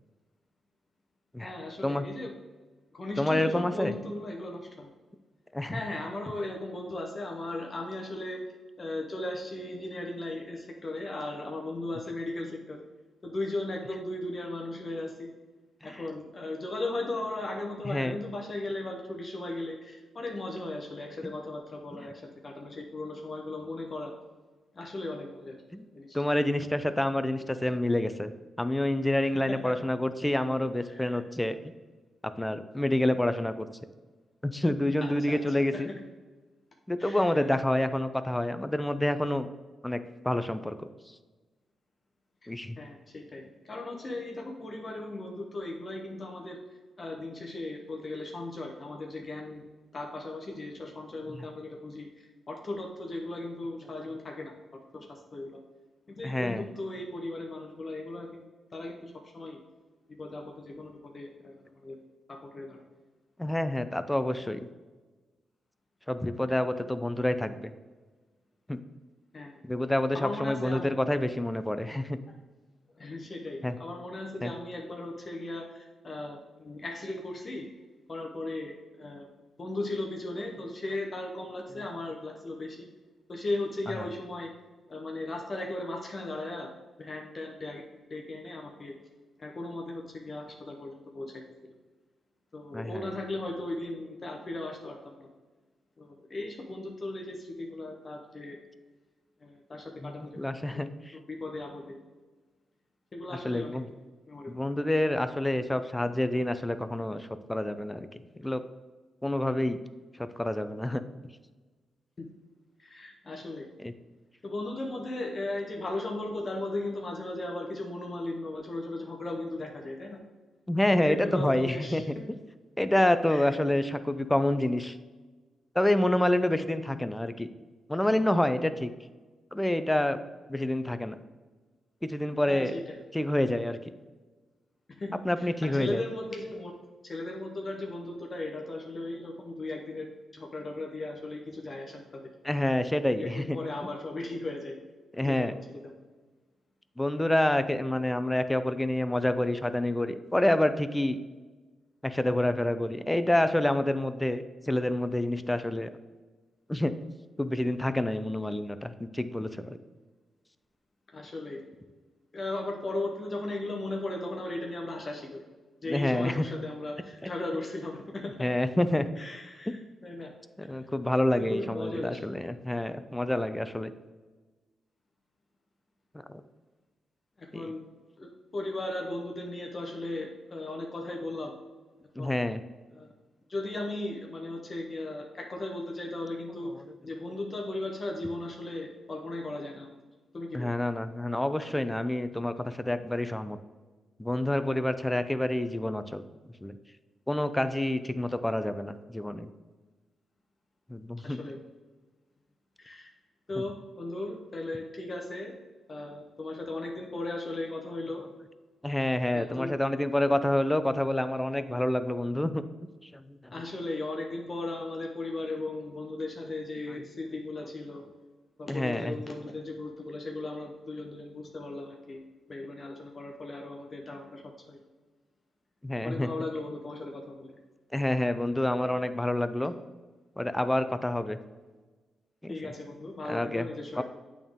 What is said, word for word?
হ্যাঁ, আসলে তোমার এই যে ঘনিষ্ঠ তোমার যেসব এরকম আছে? বন্ধুত্বগুলো এগুলো নষ্ট হয়। হ্যাঁ, হ্যাঁ, আমারও এরকম বন্ধু আছে। আমার আমি আসলে আ চলে আসছি ইঞ্জিনিয়ারিং লাই সেক্টরে আর আমার বন্ধু আছে মেডিকেল সেক্টরে। তো দুই জন একদম দুই দুনিয়ার মানুষ হয়ে আছি। এখন আ যোগাযোগ হয়তো আমার আগের মতো হয় না। হ্যাঁ, কিন্তু বাসায় গেলে বা ছুটির সময় গেলে অনেক মজা হয় আসলে। একসাথে কথাবার্তা বলা, একসাথে কাটানো সেই পুরোনো সময়গুলো মনে করা। আসলেই অনেক মজার জিনিসটা। তোমার এই জিনিসটার সাথে আমার জিনিসটা সেম মিলে গেছে। আমিও ইঞ্জিনিয়ারিং লাইনে পড়াশোনা করছি, আমারও বেস্ট ফ্রেন্ড হচ্ছে আপনার মেডিকেলে পড়াশোনা করছে। আসলে দুইজন দুই আচ্ছা, দিকে চলে আচ্ছা। গেছি, কিন্তু তবুও আমাদের দেখা হয়, এখনো কথা হয়, আমাদের মধ্যে এখনো অনেক ভালো সম্পর্ক। হ্যাঁ, সেইটাই। কারণ হচ্ছে এই দেখো পরিবার এবং বন্ধুত্ব এগুলাই কিন্তু আমাদের আ দিন শেষে বলতে গেলে সঞ্চয়। আমাদের যে জ্ঞান তার পাশাপাশি যে স সঞ্চয় বলতে আমরা যেটা বুঝি অর্থ-টর্থ যেগুলা কিন্তু সারা জীবন থাকে না। অর্থ, স্বাস্থ্য এগুলা। কিন্তু এই হ্যাঁ, বন্ধুত্ব, এই পরিবারের মানুষগুলা এগুলা কিন তারা কিন্তু সবসময়ই বিপদে-আপদে যেকোনো বিপদে আ আমাদের সাপোর্ট হয়ে দাঁড়ায়। হ্যাঁ, হ্যাঁ, তা তো অবশ্যই। সব বিপদে আপদে তো বন্ধুরাই থাকবে। হুম, হ্যাঁ, বিপদে আপদে আমার মনে সবসময় আছে আম বন্ধুদের কথাই বেশি মনে পড়ে। সেটাই। হ্যাঁ, আমার মনে আছে যে হ্যাঁ, আমি একবার হচ্ছে গিয়া আহ অ্যাক্সিডেন্ট করছি। করার পরে আহ, বন্ধু ছিল পিছনে, তো সে তার কম লাগছে, আমার লাগছিল বেশি। তো সে হচ্ছে গিয়া আহা, ওই সময় আহ, মানে রাস্তার একেবারে মাঝখানে দাঁড়ায়া ভ্যান ট্যান ডে- ডেকে এনে আমাকে আহ, কোনো মতে হচ্ছে গিয়া হাসপাতাল পর্যন্ত পৌঁছাই দিছিল। তো হ্যাঁ, ও হ্যাঁ, না থাকলে হয়তো ওই দিন আর ফিরেও আসতে পারতাম না। তো এই সব বন্ধুত্বর এই যে স্মৃতিগুলা, তার যে আহ, তার সাথে কাটানো যে মুহূর্ত আসলে বিপদে আপদে, সেগুলো আসলে আসলে অনেক বন- মেমোরেবল। বন্ধুদের আসলে এসব সাহায্যের ঋণ আসলে কখনো শোধ করা যাবে না আর কি, এগুলো কোনোভাবেই শোধ করা যাবে না। আসলেই। এই- তো বন্ধুদের মধ্যে আহ, এই যে ভালো সম্পর্ক, তার মধ্যে কিন্তু মাঝে মাঝে আবার কিছু মনোমালিন্য বা ছোট ছোট ঝগড়াও কিন্তু দেখা যায়, তাই না? হ্যাঁ, হ্যাঁ, এটা তো যেগুলো হয়। বেশ এটা তো আসলে সা- খুবই কমন জিনিস। তবে এই মনোমালিন্য বেশি দিন থাকে না আর কি। মনোমালিন্য হয়, এটা ঠিক, তবে এটা বেশি দিন থাকে না, কিছুদিন পরে হ্যাঁ, সেইটাই। ঠিক হয়ে যায় আর কি, আপনা আপনি আর ঠিক হয়ে যায়। ছেলেদের মধ্যে যে মত- ছেলেদের মধ্যকার যে বন্ধুত্বটা, এটা তো আসলে ওই রকম দুই একদিনের ঝগড়া টগড়া দিয়ে আসলে কিছু যায় আসে না তাদের। হ্যাঁ, সেটাই। দুই একদিন পরে আবার সবই ঠিক হয়ে যায় হ্যাঁ, মেয়েদের ছেলেদের মধ্যে। বন্ধুরা একে- মানে আমরা একে অপরকে নিয়ে মজা করি, শয়তানি করি, পরে আবার ঠিকই একসাথে ঘোরাফেরা করি। এইটা আসলে আমাদের মধ্যে, ছেলেদের মধ্যে এই জিনিসটা আসলে খুব বেশি দিন থাকে না, এই মনোমালিন্যটা। ঠিক বলেছো ভাই। আসলেই। আহ, আবার পরবর্তীতে যখন এগুলো মনে পড়ে তখন আবার এটা নিয়ে আমরা হাসাহাসি করি যে এই হ্যাঁ, সময় তোর সাথে আমরা ঝগড়া করছিলাম। হ্যাঁ, তাই না? খুব ভালো তো লাগে এই খুবই সময়গুলো মজার আসলে। বিষয়। হ্যাঁ, মজা লাগে আসলে। এখন এই- পরিবার আর বন্ধুদের নিয়ে তো আসলে আহ, অনেক কথাই বললাম। এখন হ্যাঁ, আহ, যদি আমি মানে হচ্ছে গিয়া এক কথায় বলতে চাই, তাহলে কিন্তু যে বন্ধুত্ব আর পরিবার ছাড়া জীবন আসলে কল্পনাই করা যায় না আমাদের। তুমি কি হ্যাঁ, বলো? না, না, না, না, অবশ্যই না, আমি তোমার কথার সাথে একবারই সহমত। বন্ধু আর পরিবার ছাড়া একেবারেই জীবন অচল আসলে, কোনো কাজই ঠিক মতো করা যাবে না জীবনে। আসলে তো বন্ধু, তাহলে ঠিক আছে। আহ, তোমার সাথে অনেকদিন পরে আসলে কথা হইলো। হ্যাঁ, হ্যাঁ, আহ, তোমার তুমি সাথে অনেকদিন পরে কথা হলো, কথা বলে আমার অনেক ভালো লাগলো বন্ধু। আসলে অনেকদিন পর আমাদের পরিবার এবং বন্ধুদের সাথে যে স্মৃতিগুলা ছিল বা পরিবার হ্যাঁ, এবং বন্ধুদের যে গুরুত্বগুলো, সেগুলো আমরা দুজন দুজন বুঝতে পারলাম আর কি। বা এগুলো নিয়ে আলোচনা করার ফলে আরো আমাদের ধারণাটা স্বচ্ছ হইলো। হ্যাঁ, অনেক ভালো লাগলো বন্ধু তোমার সাথে কথা বলে। হ্যাঁ, হ্যাঁ বন্ধু, আমার অনেক ভালো লাগলো। পরে আবার কথা হবে, ঠিক ঠিক আছে। আছে বন্ধু, ভালো থেকো, ওকে। নিজের শরীর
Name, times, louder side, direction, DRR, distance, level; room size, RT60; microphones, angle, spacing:
voice 1, 1.4-2.3 2.9-4.9 5.7-8.4 8.8-12.8 13.2-15.3 15.8-24.1 24.7-25.6 25.9-26.2 29.3-29.7 30.9-31.2 35.0-35.4 35.7-36.0 37.0-37.2 42.8-46.6 47.0-49.7 49.9-52.1 52.5-54.5 54.9-55.6 56.1-58.5 58.7-59.6 60.1-62.0 62.3-62.8 69.3-69.6 70.1-71.0 73.0-77.7 78.1-79.3 79.6-82.9 83.3-84.5 84.9-86.7 87.0-87.8 88.1-89.0 89.4-91.5 92.5-95.3 96.0-98.6 99.4-100.8 101.1-102.0 103.1-103.8 104.3-104.6 112.2-112.3 112.8-113.7 114.4-120.2 121.0-122.1 123.3-123.5 132.5-133.0 135.0-136.7 137.0-142.3 143.2-144.8 145.2-145.5 145.8-145.9 161.1-161.6 162.3-165.4 165.8-168.5 169.2-170.3 171.4-172.2 177.4-177.9 178.2-181.6 182.2-182.4 182.9-183.1 183.5-186.7 187.0-189.9 190.3-190.7 201.2-201.6 202.8-203.1 203.5-205.5 205.9-208.2 209.3-209.7 213.5-218.1 218.6-222.2 222.5-224.4 224.7-224.8 226.0-227.6 232.5-234.0, left 2 dB, 40° left, 1 dB, 0.8 m, -37 dB
voice 2, 3.2-3.9 5.5-5.8 15.8-16.1 17.8-18.1 21.2-21.3 21.9-22.1 25.7-25.9 26.1-28.3 28.6-31.6 32.4-33.7 34.4-35.9 36.9-39.5 39.8-40.0 40.2-40.9 42.5-42.8 51.3-51.5 56.2-56.7 63.4-64.6 66.1-67.7 68.7-68.8 69.6-72.2 73.6-73.7 74.4-74.5 84.0-84.1 92.7-93.1 100.0-101.2 103.3-103.8 104.5-108.6 109.2-109.8 110.2-111.0 113.8-113.9 120.7-122.0 122.8-125.0 125.8-127.5 127.9-128.9 129.5-130.2 130.5-131.2 132.0-132.7 133.1-133.8 135.2-136.0 142.4-143.6 145.2-145.5 147.0-151.2 152.0-155.9 156.7-156.9 157.4-159.8 165.9-166.5 168.2-169.1 170.6-173.9 176.3-176.4 177.5-177.7 182.2-182.6 186.6-186.7 190.5-193.6 194.2-196.2 196.6-196.8 197.3-199.5 200.9-201.4 208.8-212.6 213.0-213.5 218.7-219.1 225.8-226.3 227.9-229.7 230.4-231.4 232.4-232.7 233.3-233.7 234.0-234.1, left 1 dB, 10° left, 11 dB, 0.4 m, -28 dB
8.4 x 3.6 x 3.6 m, 1.3 s
cardioid pair, 90°, 0 cm